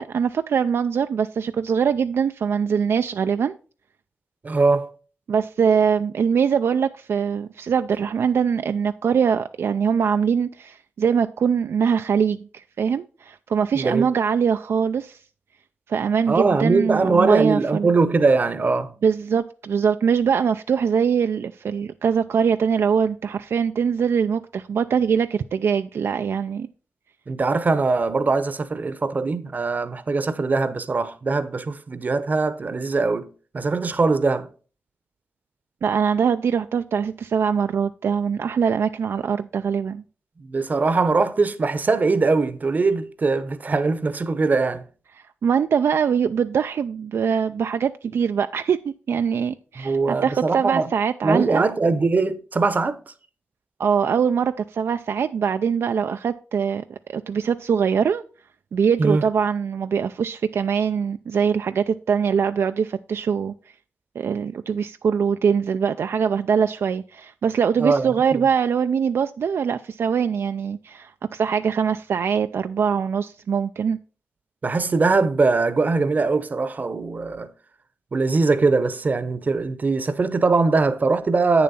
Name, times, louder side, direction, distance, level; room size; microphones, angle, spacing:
voice 1, 0.0-3.6 5.3-15.2 15.9-17.9 19.0-26.7 35.8-40.0 45.4-51.6 53.8-58.2 58.7-63.5 64.2-74.0, right 7 dB, 70° right, 0.4 m, -22 dB
voice 2, 4.4-4.9 13.7-14.1 16.3-18.9 27.3-34.5 40.4-44.8 49.8-50.9 51.2-53.0 59.0-59.2 67.8-68.4 74.6-77.5 78.1-81.6, right 3 dB, 40° right, 0.8 m, -21 dB
8.6 x 7.0 x 4.1 m
wide cardioid pair, 105°, 4 cm